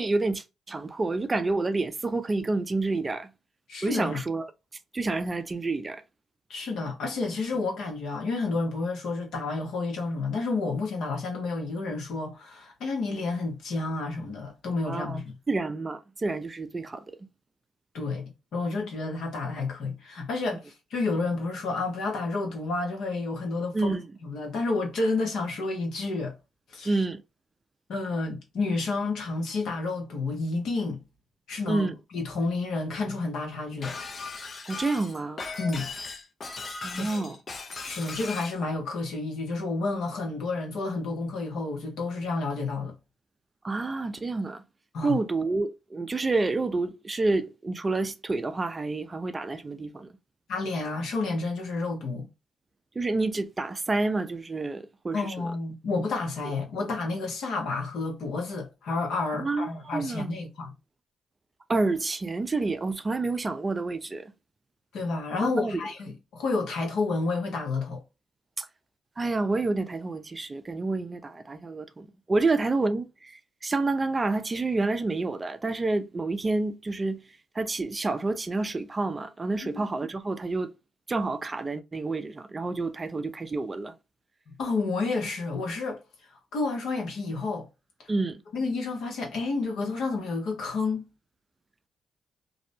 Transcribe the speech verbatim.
有点强迫，我就感觉我的脸似乎可以更精致一点，我就想说，就想让它精致一点。是的，而且其实我感觉啊，因为很多人不会说是打完有后遗症什么，但是我目前打到现在都没有一个人说，哎呀你脸很僵啊什么的，都没有这样子。自然嘛，自然就是最好的。对，我就觉得他打的还可以，而且就有的人不是说啊不要打肉毒嘛，就会有很多的风险嗯什么的，但是我真的想说一句，嗯呃，女生长期打肉毒一定是能嗯，比同龄人看出很大差距的。哦，这样吗？嗯。哦，是的，这个还是蛮有科学依据，就是我问了很多人，做了很多功课以后，我就都是这样了解到的。啊，这样啊，肉啊，毒，你就是肉毒是你除了腿的话，还还会打在什么地方呢？打脸啊，瘦脸针就是肉毒。就是你只打腮吗？就是或者是什么？嗯，我不打腮耶，我打那个下巴和脖子，还有耳耳耳前这一块儿，耳前这里，我从来没有想过的位置。对吧？然后我还会有抬头纹，我也会打额头。哎呀，我也有点抬头纹，其实感觉我也应该打打一下额头呢。我这个抬头纹相当尴尬，它其实原来是没有的，但是某一天就是它起小时候起那个水泡嘛，然后那水泡好了之后，它就正好卡在那个位置上，然后就抬头就开始有纹了。哦，我也是，我是割完双眼皮以后，嗯，那个医生发现，哎，你这额头上怎么有一个坑？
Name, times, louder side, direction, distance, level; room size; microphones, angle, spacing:
voice 1, 0.0-3.3 3.8-4.4 4.9-6.0 14.9-15.2 15.5-17.0 23.7-24.0 26.9-27.2 31.7-32.0 34.7-35.4 36.8-37.4 43.6-44.6 45.0-50.1 53.0-55.2 59.4-60.3 61.7-64.2 65.4-65.8 68.6-68.7 69.2-77.2 77.6-80.7 81.1-83.9 88.1-88.4, right 3 dB, 30° right, 0.4 m, -28 dB
voice 2, 3.7-4.2 6.5-15.3 17.9-24.0 24.2-26.3 26.7-27.0 27.9-31.0 31.5-34.0 35.6-35.9 36.9-37.2 37.8-42.9 44.9-45.2 50.5-52.3 55.1-60.7 64.9-68.0 79.6-79.9 84.5-86.0 86.5-87.7 88.5-91.0, left 3 dB, 75° left, 0.8 m, -30 dB
Shatter, 33.8-38.6, left 4 dB, 50° left, 0.5 m, -38 dB
2.6 x 2.0 x 2.6 m
supercardioid pair, 60°, 0 cm